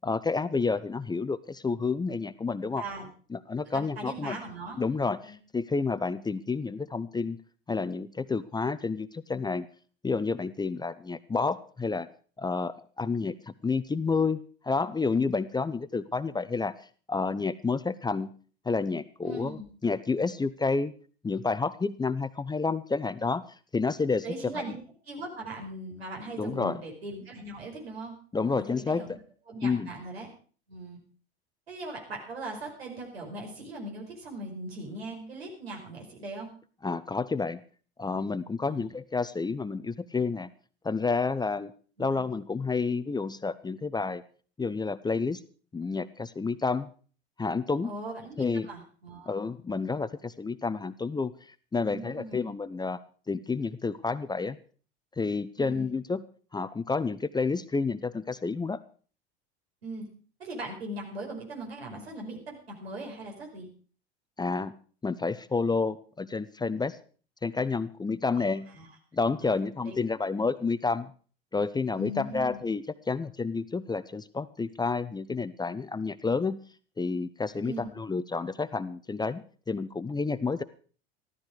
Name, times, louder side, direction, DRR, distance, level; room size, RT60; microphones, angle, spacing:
voice 1, 0.0-2.8 3.3-4.4 4.8-7.4 7.7-9.7 10.0-12.1 12.4-16.7 17.1-18.3 18.7-20.9 21.2-23.4 23.7-24.6 26.4-26.8 28.3-29.2 29.6-29.9 36.8-37.6 38.0-40.5 40.8-41.7 42.0-44.2 44.6-45.4 45.7-46.9 47.4-47.9 48.4-48.7 49.3-51.3 51.7-53.0 53.3-54.6 55.2-56.2 56.5-58.8 64.4-64.8 65.0-67.0 67.4-68.7 69.1-71.1 71.5-76.6 77.0-80.6, left 4 dB, 15° left, 14 dB, 0.7 m, -30 dB
voice 2, 3.7-4.8 5.2-5.3 19.2-19.6 24.2-24.8 25.0-29.2 29.5-30.3 30.7-31.0 31.7-36.5 38.7-38.9 42.0-42.2 47.8-49.4 51.8-52.4 55.6-55.9 59.8-60.1 60.4-63.7 68.3-68.9 69.4-69.6 69.8-69.9 72.0-72.6 77.6-77.9, right 2 dB, 85° right, 1 dB, 5.1 m, -40 dB
14.0 x 13.5 x 4.9 m, 0.42 s
hypercardioid pair, 75°, 30 cm